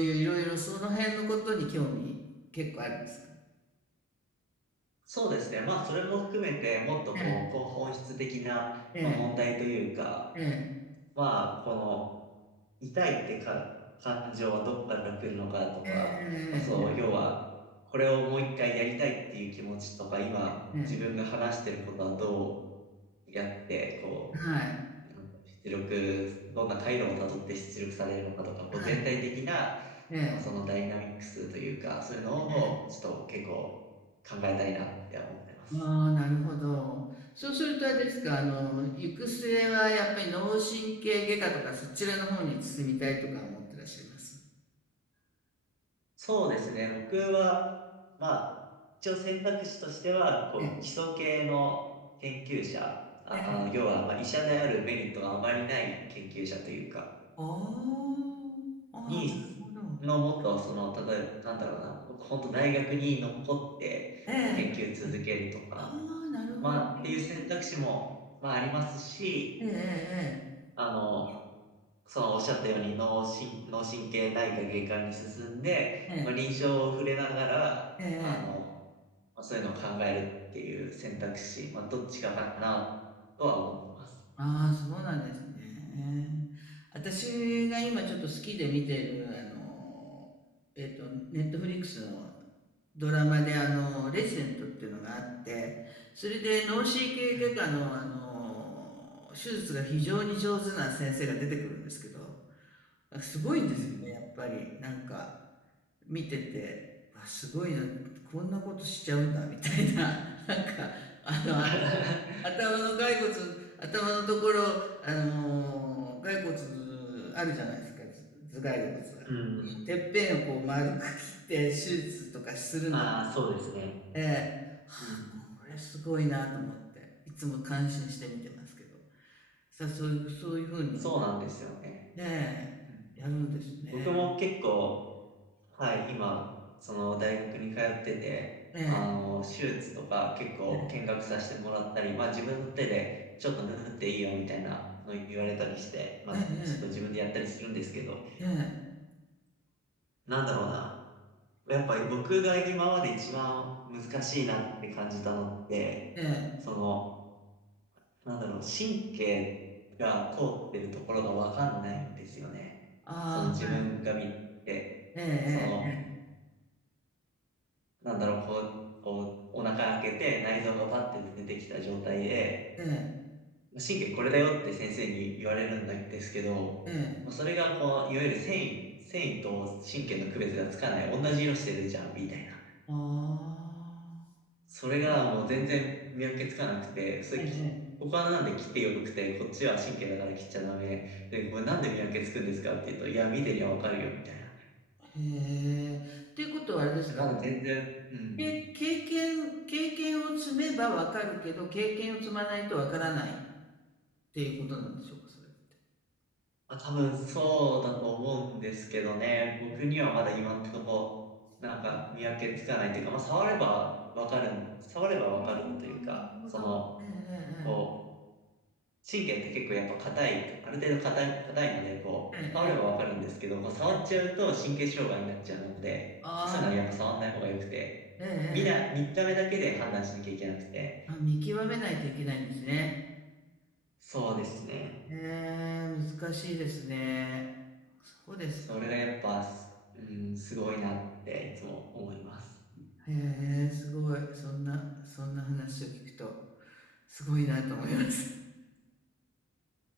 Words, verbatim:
いろいろその辺のことに興味結構あるんですか？そうですね。まあ、それも含めて、もっとこう、こう本質的な、まあ、問題というか、ええ、まあ、この、痛いってか感情はどこから来るのかとか、まあ、そう、要は、これをもう一回やりたいっていう気持ちとか、今、自分が話してることはどうやって、こはい、う、なんか出力、どんな回路をたどって出力されるのかとか、こう全はい、体的な、まあ、そえのダイナミックスというか、そういうのえ、を、えちょっと結構考えたいなって思ってます。ああ、なるほど。そうするとあれですか、あの、行く末はやっぱり脳神経外科とかそちらの方に進みたいとか思ってらっしゃいます？そうですね。僕は、まあ、一応選択肢としては、こう、基え礎系の研究者、あ、あの、ええ要は、まあ、医者であるメリットがあまりない研究者というか、ああ、ああ、に、なるほど。のもっと、その、例えば、なんだろうな、本当大学に残ってえ研究え。続けるとあか、あ、なるほど。まあ、っていう選択肢も、まあ、ありますし、ええ、あの、そのおっしゃったように脳神、脳神経内科外科に進んで、まあ、ええ、臨床を触れながら、ええ、あの、ええ。まあ、そういうのを考えるっていう選択肢、まあ、どっちかかなとは思ってます。ああ、そうなんですね。私が今ちょっと好きで見てる、あの、えっと、ネットフリックスのドラマで、あの、レジデントっていうのがあって、それで脳神経外科の、あの、手術が非常に上手な先生が出てくるんですけど、すごいんですよね、やっぱり。なんか、見てて、あ、すごいな、こんなことしちゃうんだ、みたいな。なんか、あの、頭の骸骨、頭のところ、あのー骸骨あるじゃないですか、頭蓋骨が。うん。てっぺんをこう丸く切って手術とかするの。ああ、そうですね。ええ、はあ、うん。これすごいなと思って、いつも感心して見てますけど。さあ、そういう、そういうふうに、そうなんですよね。ねえ、やるんですね。僕も結構、はい、今、その大学に通ってて、ええ、あの、手術とか結構見学させてもらったり、まあ自分の手でちょっと縫っていいよみたいなの言われたりして、まえあちょっと自分でやったりするんですけど、え、ええ、なんだろうな。やっぱり僕が今まで一番難しいなって感じたのって、ええ、その、なんだろう、神経が通ってるところがわかんないんですよね。そのああ、自分が見て、えその、え、なんだろう、こう、こうお腹開けて内臓がパッて出てきた状態で、ええ、神経これだよって先生に言われるんですけど、もええ、えうえ、それがこう、いわゆる繊維、繊維と神経の区別がつかない、同じ色してるじゃん、みたいな。あそれがもう全然見分けつかなくて、そあ、れき、ええ、ここはなんで切ってよくて、こっちは神経だから切っちゃダメ。で、これなんで見分けつくんですかって言うと、いや、見てりゃわかるよ、みたいな。へえ。っていうことはあれですか、まだ全然、うん。け経験、経験を積めばわかるけど、経験を積まないとわからないっていうことなんでしょうか、それって。まあ、多分そうだと思うんですけどね、僕にはまだ今のところ、なんか見分けつかないというか、まあ、触ればわかる、触ればわかるというか、なるほど。その、えこう、神経って結構やっぱ硬い、ある程度硬い、硬いので、こう、触ればええ、わかるんですけど、こう触っちゃうと神経障害になっちゃうので、そういうのはやっぱ触んない方がよくて、ええ、ええ、見な、見た目だけで判断しなきゃいけなくて、あ、見極めないといけないんですね。そうですね。ええ、難しいですね。そうですか。それがやっぱ、うん、すごいなっていつも思います。へえ、すごい。そんな、そんな話を聞くと、すごいなと思います。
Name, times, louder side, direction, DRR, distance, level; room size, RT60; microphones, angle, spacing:
voice 1, 0.0-2.1 2.5-3.2 7.1-7.4 8.9-9.2 10.3-10.6 15.8-17.1 20.7-21.0 24.3-24.8 28.7-29.0 30.1-30.4 32.5-32.7 35.7-44.3 50.6-50.7 53.3-53.6 57.4-60.0 64.3-65.2 65.8-67.1 67.3-67.5 69.6-70.4 76.1-76.4 78.0-78.4 84.4-90.3 90.8-92.3 92.9-102.3 103.1-105.3 106.1-106.8 107.1-107.9 108.3-111.9 112.4-119.3 119.6-123.1 124.1-124.5 124.9-125.2 125.6-127.1 127.4-128.9 129.7-131.1 132.2-132.7 133.2-134.1 138.7-139.0 140.7-140.8 146.3-146.9 148.4-148.8 156.2-156.5 163.1-163.8 165.1-166.0 172.8-173.1 176.9-177.2 182.9-184.3 187.4-187.8 195.0-197.3 198.4-203.4 204.3-205.3 211.9-212.0 215.3-216.7 217.0-217.8 222.3-222.7 223.9-224.0 226.2-227.1 228.2-228.7 231.1-232.9 235.1-237.4 238.0-238.8 243.0-245.9 246.2-246.4 246.6-248.3, right 1 dB, 10° left, -1 dB, 0.6 m, -33 dB
voice 2, 5.1-10.3 11.2-12.1 12.8-13.6 14.0-16.2 16.5-17.4 17.9-20.6 20.9-22.5 23.3-24.3 25.1-25.3 25.6-30.0 30.3-33.7 34.2-35.7 46.2-47.6 48.2-48.4 49.0-51.8 52.2-52.9 53.2-57.1 59.0-59.3 60.0-64.3 64.5-65.9 66.6-68.0 68.4-69.5 70.8-71.4 72.1-77.8 78.2-78.7 79.4-80.3 80.5-82.9 83.4-84.1 103.7-104.0 111.6-112.4 119.3-119.8 122.9-123.9 125.0-125.5 131.0-132.0 132.9-133.0 133.9-135.0 135.7-136.4 136.8-138.5 138.9-146.4 146.7-148.4 150.3-150.9 151.7-156.0 156.7-157.0 158.2-159.5 160.0-162.7 163.3-164.3 164.7-164.8 165.5-165.8 168.0-168.7 169.0-172.6 173.7-176.7 177.2-178.8 179.1-182.6 184.7-187.6 188.0-194.5 197.1-197.8 198.1-198.4 206.7-211.1 211.6-216.2 216.5-216.9 217.6-217.9 219.1-222.2 222.5-226.0 226.4-227.9 228.5-230.9 234.1-234.9 238.7-239.5 239.9-241.0 241.3-242.4 242.8-242.9, right 2 dB, 50° right, 0 dB, 0.9 m, -32 dB
6.9 x 6.4 x 2.4 m, 1.1 s
head